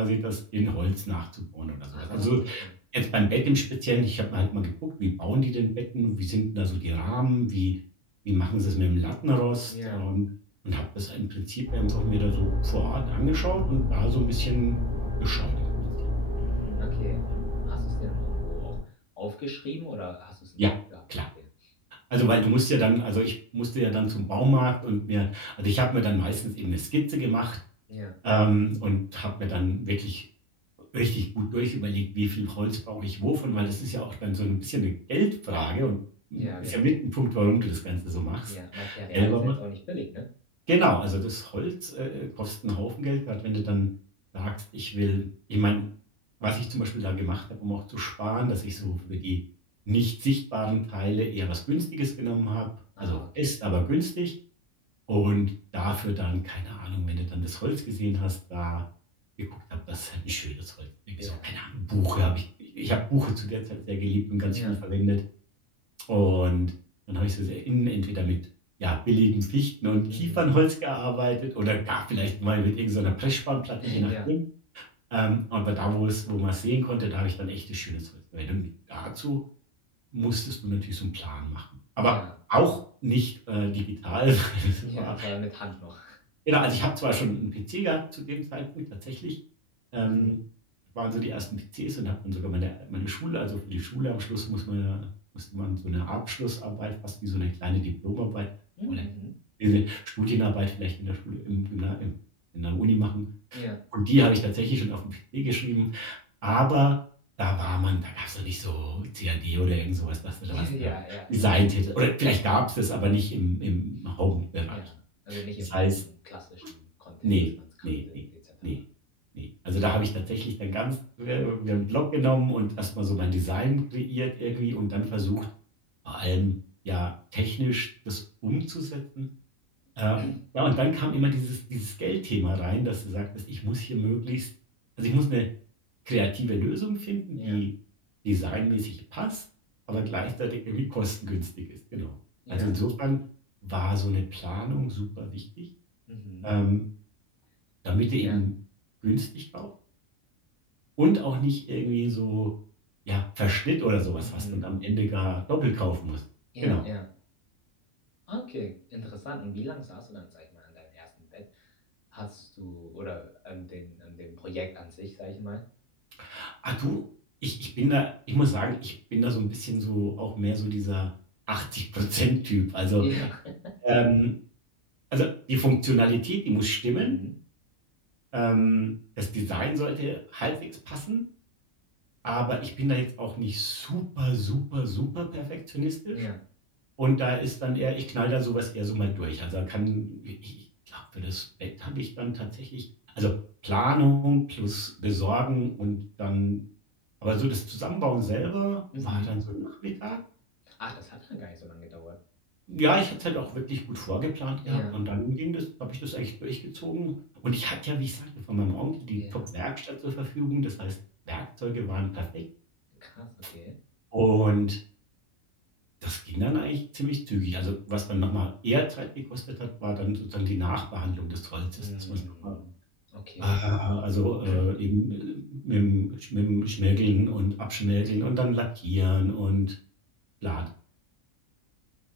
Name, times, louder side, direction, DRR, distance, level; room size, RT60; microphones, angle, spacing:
voice 1, 0.0-2.7 2.9-4.7 5.0-7.7 8.2-10.2 10.6-14.8 15.2-15.7 20.6-20.7 21.1-21.3 22.1-27.6 28.2-30.2 30.9-36.0 36.3-39.5 40.7-43.9 44.3-45.2 45.5-45.8 46.4-49.4 49.9-52.7 53.0-54.3 55.1-58.8 59.9-60.9 61.1-65.2 66.1-66.7 67.1-68.4 68.8-74.4 74.7-74.8 75.1-79.4 80.1-81.6 82.0-82.1 82.5-85.3 86.5-88.6 89.1-89.4 89.9-90.4 90.9-95.1 95.3-98.4 99.6-102.1 102.5-103.2 103.5-103.6 103.9-106.9 107.4-110.9 111.3-114.8 115.3-115.4 115.7-116.0 117.2-117.5 117.8-118.2 118.6-118.8 119.3-125.4 126.0-126.5 126.8-129.2 130.0-130.2 130.5-134.5 135.0-135.4 136.1-137.7 138.2-139.4 139.9-142.1 142.5-143.2 143.6-145.6 146.4-146.8 147.8-148.5 149.0-149.7 151.0-152.5 153.1-156.2 156.6-156.8 166.2-167.0 167.4-171.1 171.5-173.0 173.8-174.3 175.1-177.2 178.3-180.5 180.9-181.2 182.2-186.3 187.0-190.5 190.9-192.8 193.2-193.3 193.6-196.6 197.2-200.2 202.7-207.1 207.4-210.9 211.3-212.4 213.4-213.5 214.1-214.8 216.0-222.5 223.4-229.7 230.4-230.7, right 1 dB, 65° right, 1 dB, 1.0 m, -27 dB
voice 2, 1.9-2.3 2.6-2.7 9.7-10.0 16.4-18.8 19.2-20.6 20.9-21.0 21.3-21.7 27.9-28.2 36.3-36.9 38.5-40.3 48.8-49.2 53.0-53.3 61.2-61.5 64.5-64.8 70.1-70.6 73.8-74.3 82.0-82.3 84.8-86.2 90.0-90.4 98.8-99.3 103.5-103.8 110.5-111.5 114.7-115.0 115.3-117.3 117.6-118.8 130.2-130.4 137.3-137.6 142.5-142.8 146.1-146.5 148.2-148.4 154.2-154.7 156.5-157.1 158.3-161.7 162.1-165.6 173.0-173.8 176.9-177.3 186.1-186.4 198.9-199.4 200.7-202.2 204.6-205.0 209.2-209.5 213.0-213.8 221.7-222.7 223.1-223.6 224.4-224.7, equal, 65° left, 0 dB, 1.0 m, -38 dB
sound 1, 11.7-18.8, left 2 dB, 5° right, 0.9 m, -28 dB
2.5 x 2.1 x 2.4 m, 0.43 s
omnidirectional pair, 1.4 m